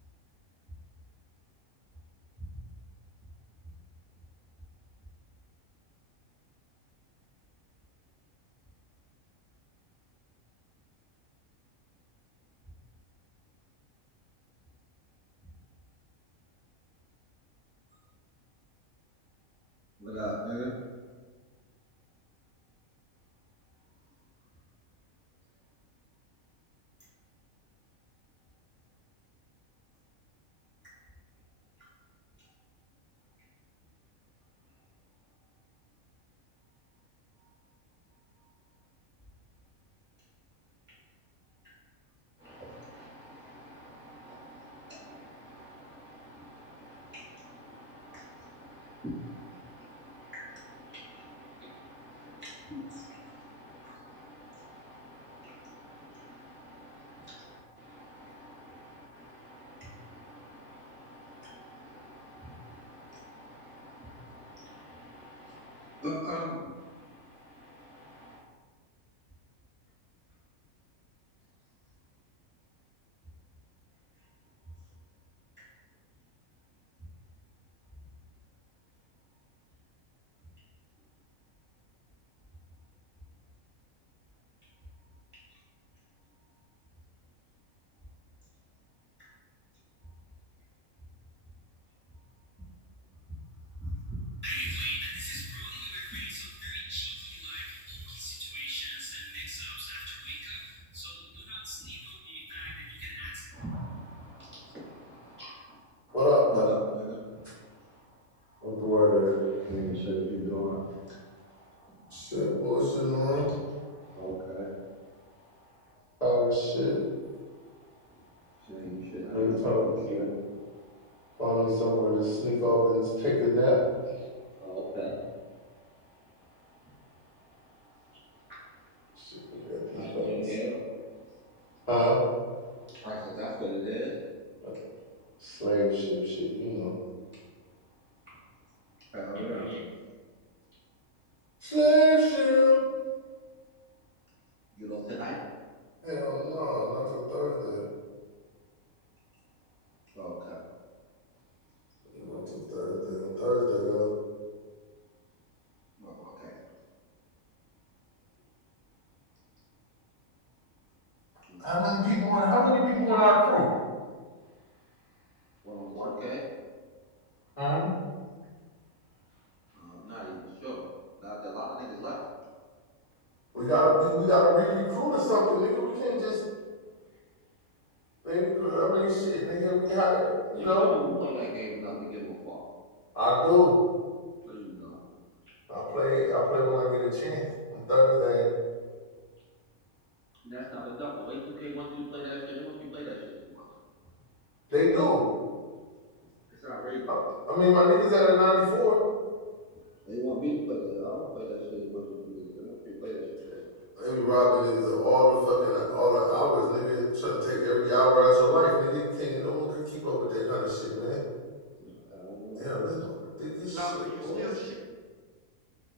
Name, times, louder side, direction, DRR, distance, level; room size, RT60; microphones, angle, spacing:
voice 1, 20.0-20.7 30.8-30.9 32.4-32.5 37.4-37.5 38.3-38.5 42.4-68.4 74.6-74.7 75.6-75.7 85.3-85.4 86.3-86.4 89.2-89.3 90.0-90.1 92.1-92.2 93.8-105.7 106.1-112.5 113.1-116.0 116.8-122.9 123.8-131.9 132.6-134.2 134.7-135.6 136.4-137.9 138.2-139.8 144.7-145.4 150.1-150.6 156.0-156.6 161.4-161.7 161.9-162.1 165.6-166.4 169.7-170.8 171.2-172.2 180.5-182.6 184.4-185.0 185.5-185.6 190.4-193.6 196.5-197.1 199.8-203.8 211.8-212.7, equal, 10° right, -11 dB, 0.9 m, -40 dB
voice 2, 106.1-106.6 108.6-109.3 112.1-113.5 116.2-117.0 119.3-120.2 121.4-123.8 129.2-130.0 131.9-132.2 134.6-134.7 135.4-136.9 139.6-139.7 141.6-142.8 146.0-147.8 152.1-154.1 161.6-163.6 165.9-166.1 167.6-167.9 173.5-176.4 178.2-181.2 183.1-183.7 185.7-187.4 187.7-188.4 194.7-195.2 197.1-197.2 197.5-198.9 204.0-211.2 212.6-213.1 213.4-214.5, left 1 dB, 40° left, -12 dB, 0.6 m, -25 dB
voice 3, 213.6-214.7, right 1 dB, 75° right, -2 dB, 1.0 m, -37 dB
2.3 x 2.3 x 2.4 m, 1.5 s
omnidirectional pair, 1.5 m